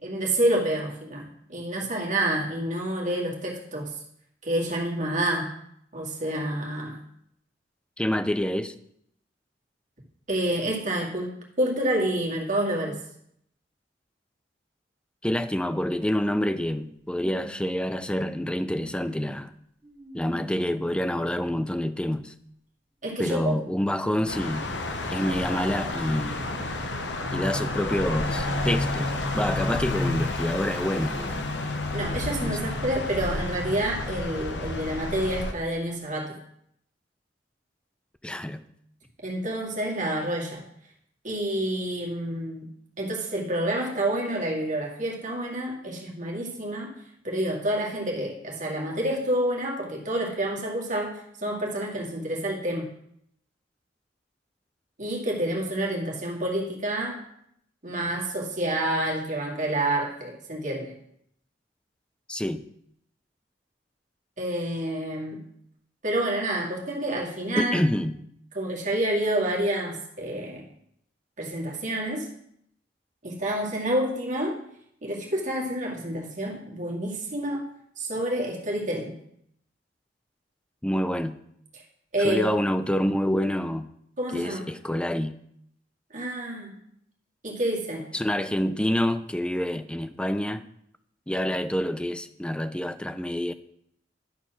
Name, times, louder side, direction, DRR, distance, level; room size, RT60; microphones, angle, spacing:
voice 1, 0.0-3.9 4.4-5.5 5.9-7.0 10.3-11.3 11.6-13.0 23.0-23.5 31.9-36.4 39.2-40.6 41.2-42.7 43.0-46.9 47.2-52.9 55.0-57.2 57.8-60.9 64.4-65.4 66.0-67.7 68.5-70.6 71.4-72.3 73.2-74.6 75.0-77.6 78.0-79.2 82.1-82.5 84.2-84.7 86.1-86.8 87.4-88.1, right 1 dB, 45° right, -1 dB, 2.1 m, -28 dB
voice 2, 8.0-8.7 15.2-19.5 20.1-22.3 23.2-24.7 25.1-26.4 27.3-31.4 32.4-32.7 38.2-38.6 62.3-62.6 67.5-68.2 80.8-81.4 82.2-83.9 84.3-85.4 88.1-90.7 91.3-93.5, left 1 dB, 5° left, 11 dB, 0.4 m, -27 dB
sound 1, 16.0-16.1 17.2-19.3 19.8-21.9 23.0-24.5 25.2-25.3 26.4-26.5, equal, 25° right, 2.1 m, -46 dB
sound 2, 24.3-35.5, left 2 dB, 75° left, 1.0 m, -30 dB
11.0 x 4.3 x 6.0 m, 0.72 s
head